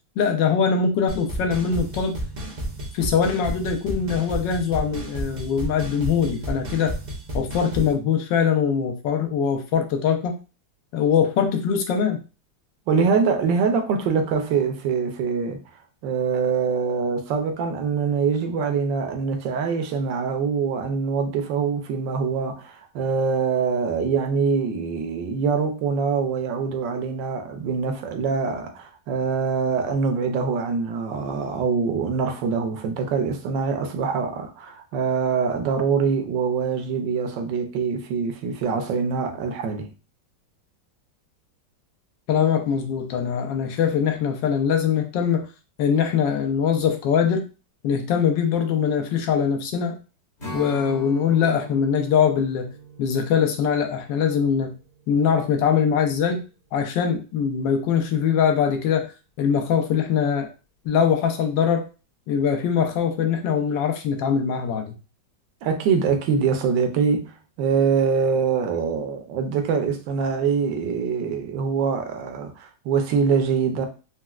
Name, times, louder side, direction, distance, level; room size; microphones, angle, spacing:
voice 1, 0.2-2.2 2.9-6.9 7.3-10.4 10.9-12.2 42.3-45.5 45.8-47.5 47.8-50.0 50.5-52.7 53.0-54.7 55.1-59.1 59.4-60.5 60.8-61.9 62.3-65.0, left 7 dB, 75° left, 1.2 m, -22 dB
sound 1, 1.1-7.9, right 1 dB, 55° right, 0.4 m, -32 dB
voice 2, 12.9-15.6 16.0-39.9 65.6-73.9, right 5 dB, 75° right, 1.2 m, -24 dB
Strum, 50.4-55.8, right 2 dB, 30° left, 0.8 m, -41 dB
4.1 x 2.1 x 2.3 m
omnidirectional pair, 2.1 m